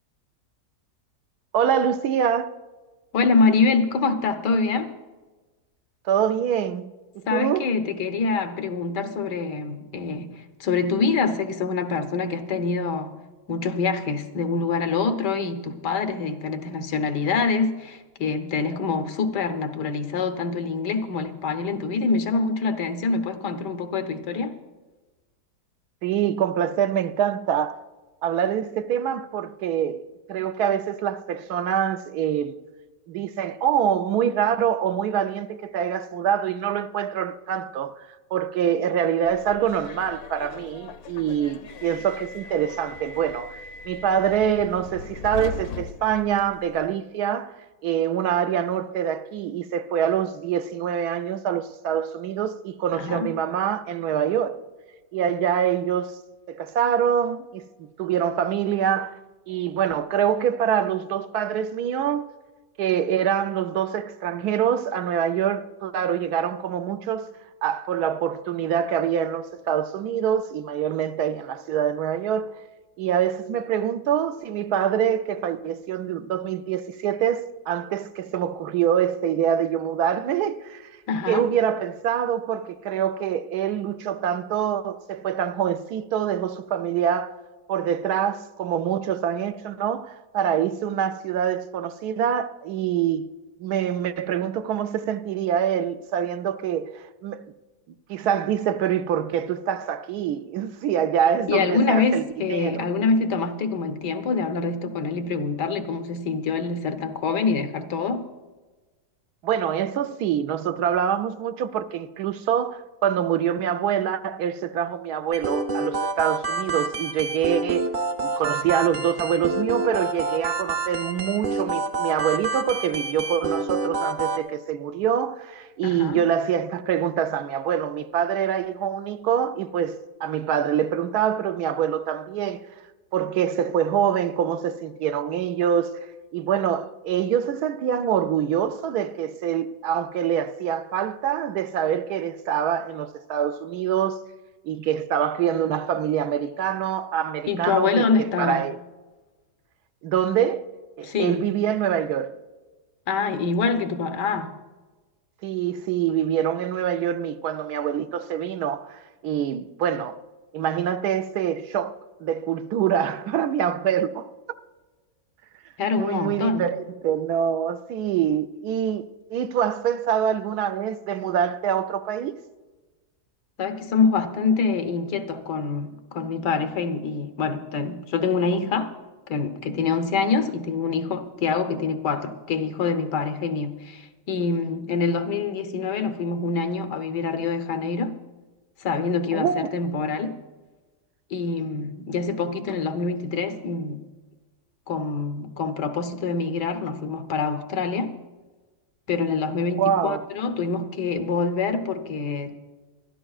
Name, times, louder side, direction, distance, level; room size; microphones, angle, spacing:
voice 1, 1.5-2.5 6.0-7.7 26.0-27.8 28.2-30.0 30.3-32.6 33.1-38.0 38.3-47.5 47.8-54.6 55.1-56.2 56.5-57.7 58.0-59.2 59.5-62.3 62.8-67.3 67.6-72.5 73.0-80.9 81.3-87.3 87.7-93.3 93.6-97.5 98.1-102.9 109.4-117.9 118.2-132.6 133.1-136.0 136.3-144.2 144.6-148.8 150.0-150.6 151.0-152.4 155.4-160.2 160.5-164.3 165.9-172.4 189.3-189.7 199.8-200.2, right 9 dB, 75° right, 1.1 m, -25 dB
voice 2, 3.1-4.9 7.3-13.1 13.5-24.5 53.0-53.3 81.1-81.4 101.5-108.3 125.8-126.2 147.5-148.6 151.0-151.5 153.1-154.5 165.8-166.7 173.6-178.9 179.3-188.2 188.8-190.3 191.3-194.0 194.9-198.1 199.1-202.6, left 4 dB, 90° left, 1.5 m, -25 dB
Subway metro underground, 39.3-46.9, left 5 dB, 70° left, 1.2 m, -39 dB
sound 1, 115.3-124.4, right 3 dB, 40° right, 0.8 m, -28 dB
23.5 x 12.5 x 2.4 m
omnidirectional pair, 1.8 m